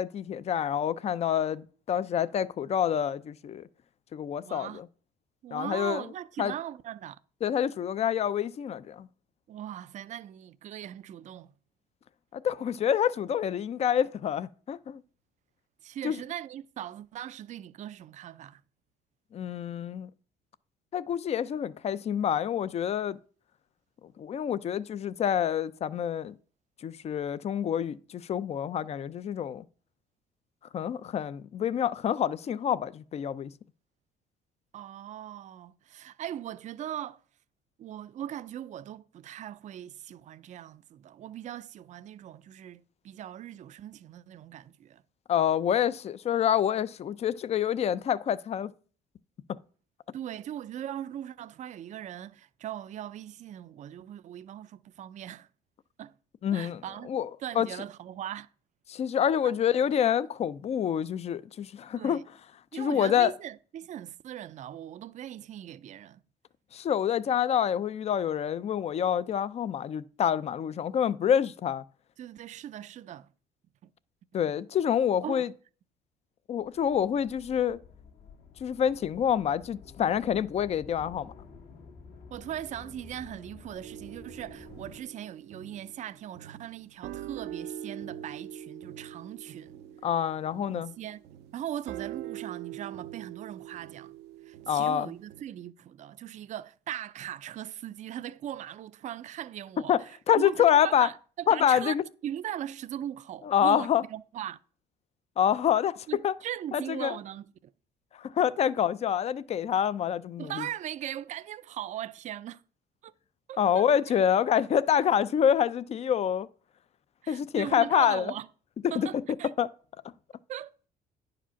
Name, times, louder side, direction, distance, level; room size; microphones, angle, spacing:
voice 1, 0.0-3.7 4.1-4.9 5.5-6.0 6.4-6.5 7.4-9.1 12.3-15.0 16.0-16.2 19.3-20.1 20.9-23.2 24.2-26.3 26.8-29.6 30.7-33.5 45.3-48.7 56.4-56.8 57.1-57.3 57.5-57.7 58.9-62.2 62.7-63.3 66.7-71.8 74.3-75.5 76.5-77.8 78.6-81.3 90.0-90.9 94.7-95.1 99.9-100.0 100.3-101.1 101.5-102.0 103.4-104.0 105.4-106.3 106.7-107.2 108.2-110.6 113.6-116.5 117.3-118.3 119.0-119.1 119.6-119.7, left 9 dB, 40° left, 0.4 m, -27 dB
voice 2, 4.4-4.8 5.4-7.2 9.5-11.5 15.8-18.6 34.7-37.2 37.8-45.0 50.1-55.5 56.0-56.1 56.5-57.1 57.4-58.5 59.4-59.5 61.9-62.2 62.7-66.2 72.2-73.3 73.8-73.9 75.2-75.5 82.3-89.7 90.6-91.2 91.5-94.1 94.4-102.0 102.2-104.6 106.1-107.7 110.4-112.6 113.0-113.1 113.5-114.2 117.2-118.5 118.9-119.5 120.5-120.7, right 11 dB, 45° right, 0.4 m, -39 dB
sound 1, 76.6-85.0, left 5 dB, 75° left, 1.9 m, -51 dB
sound 2, 83.8-95.4, right 11 dB, 80° right, 0.6 m, -43 dB
10.0 x 5.0 x 5.7 m
cardioid pair, 110°, 17 cm